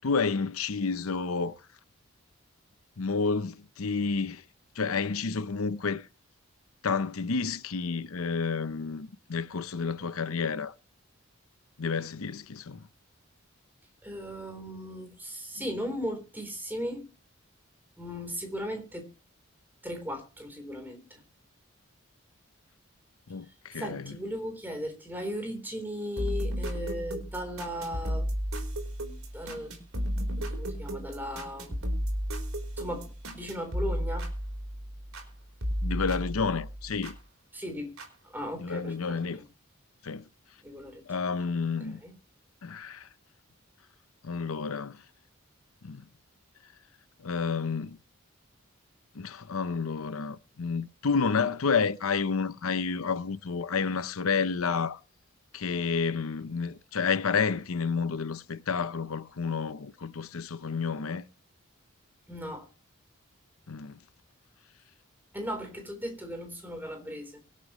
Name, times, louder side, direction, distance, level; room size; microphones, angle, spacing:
voice 1, 0.0-1.5 3.0-4.4 4.7-6.1 6.8-10.7 11.8-12.8 23.3-24.1 35.8-37.2 38.6-39.4 40.0-40.3 41.1-42.0 42.6-43.1 44.2-45.0 45.8-46.0 47.2-48.0 49.1-55.0 55.5-61.2 63.7-64.0, left 5 dB, 85° left, 0.7 m, -30 dB
voice 2, 14.0-17.1 18.0-19.1 19.8-21.2 23.7-28.3 29.3-29.7 30.4-31.8 32.8-34.3 37.5-38.0 38.2-39.2 40.6-41.3 41.8-42.1 62.3-62.7 65.3-67.4, equal, 10° right, 3.9 m, -37 dB
sound 1, 26.2-35.3 35.6-37.2 38.0-38.1, equal, 80° right, 4.3 m, -33 dB
24.0 x 8.4 x 3.1 m
head